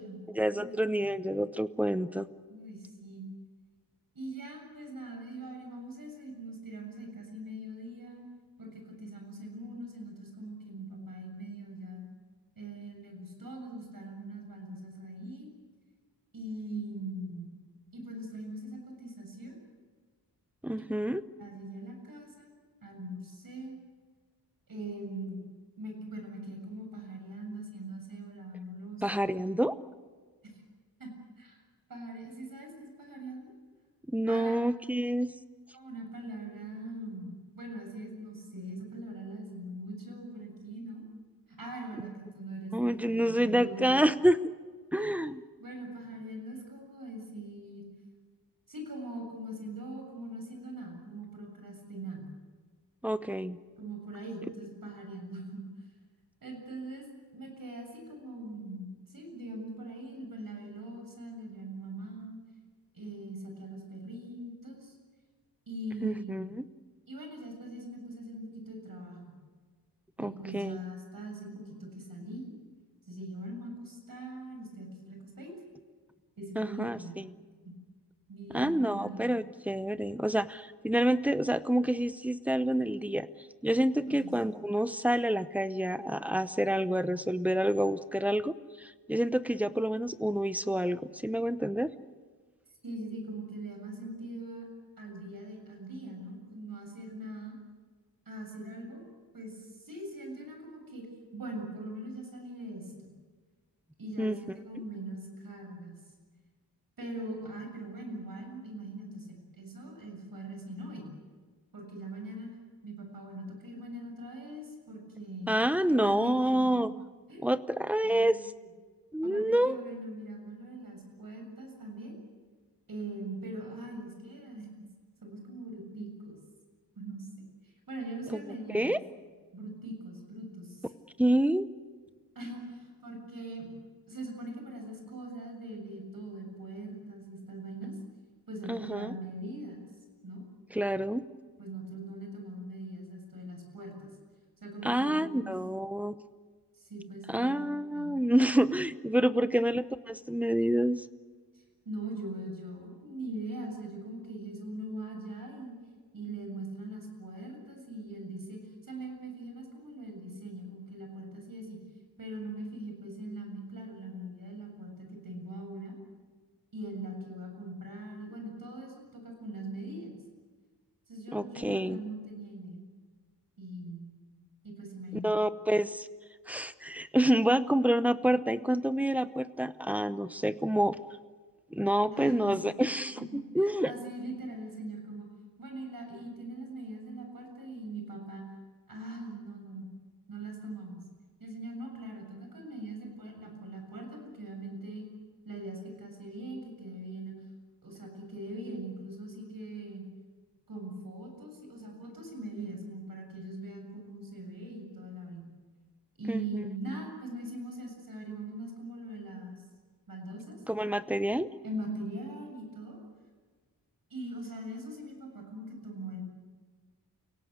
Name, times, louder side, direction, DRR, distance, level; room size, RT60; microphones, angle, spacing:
voice 1, 0.3-2.3 20.6-21.2 29.0-29.8 34.1-35.3 42.7-44.4 44.9-45.4 53.0-53.6 66.0-66.6 70.2-70.8 76.6-77.0 78.5-83.3 83.6-91.9 104.2-104.4 115.5-116.9 117.4-118.4 119.1-119.7 128.3-128.4 128.7-129.0 131.2-131.7 138.7-139.1 140.7-141.3 144.8-146.2 147.3-151.1 171.3-172.0 175.2-176.1 176.5-181.0 181.7-183.9 206.3-206.6 210.7-211.5, right 1 dB, 5° right, 13 dB, 0.8 m, -28 dB
voice 2, 2.5-3.2 4.1-8.3 8.6-12.1 12.6-15.5 16.3-17.6 17.9-19.6 21.4-22.5 22.8-23.8 24.7-25.5 25.8-29.2 30.4-30.6 31.0-31.1 31.4-31.6 31.9-33.5 34.3-34.5 35.7-41.0 41.5-44.0 44.9-45.1 45.6-47.9 48.7-52.3 53.8-55.6 56.4-57.0 57.3-62.4 62.9-65.0 65.7-66.5 67.1-69.2 70.2-72.5 73.1-75.6 76.4-77.2 77.6-77.8 78.3-79.1 84.1-84.3 92.8-94.7 95.0-97.5 98.3-99.1 99.3-103.1 104.0-106.0 107.0-111.1 111.7-112.6 112.8-115.5 115.9-116.8 117.3-117.5 118.0-118.4 119.2-122.1 122.9-124.7 125.2-126.4 127.0-127.3 127.6-129.0 129.5-130.9 132.4-133.7 134.1-138.0 138.5-139.8 140.2-140.4 141.6-144.1 144.6-145.5 146.7-147.6 147.9-148.2 149.3-149.4 151.9-155.7 156.1-161.8 162.2-166.0 166.7-170.1 171.1-172.8 173.6-174.1 174.6-175.3 182.1-182.7 183.3-185.3 185.6-188.5 188.9-189.9 190.3-191.0 191.4-195.1 195.5-197.3 197.8-200.1 200.7-205.5 206.2-209.6 210.1-210.6 211.6-213.0 214.1-216.2, right 1 dB, 55° right, 3 dB, 7.3 m, -41 dB
29.5 x 17.5 x 8.2 m, 1.5 s
wide cardioid pair, 115°, 40 cm